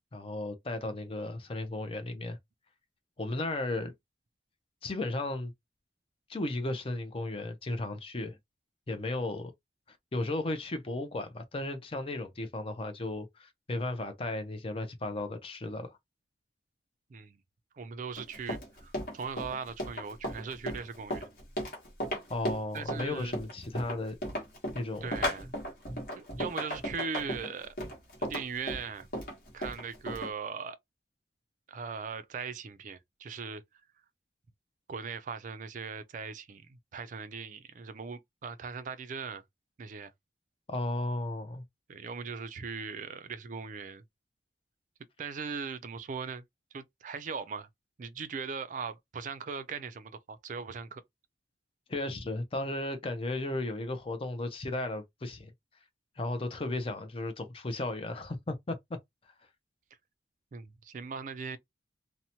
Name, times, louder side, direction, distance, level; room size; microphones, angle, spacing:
voice 1, 0.1-2.4 3.2-3.9 4.8-5.5 6.3-8.4 8.9-9.5 10.1-16.0 22.3-24.2 24.7-25.1 40.7-41.6 51.9-55.5 56.2-58.8, left 2 dB, 30° left, 0.5 m, -35 dB
voice 2, 17.7-21.3 22.7-23.4 25.0-25.5 26.1-27.7 28.2-29.1 29.5-30.8 31.7-33.6 34.9-39.4 39.8-40.1 41.9-44.0 45.2-46.4 46.7-47.7 48.0-51.0 60.5-61.6, right 5 dB, 45° right, 0.4 m, -39 dB
Run, 18.2-30.3, equal, 50° left, 1.1 m, -35 dB
2.7 x 2.1 x 2.8 m
head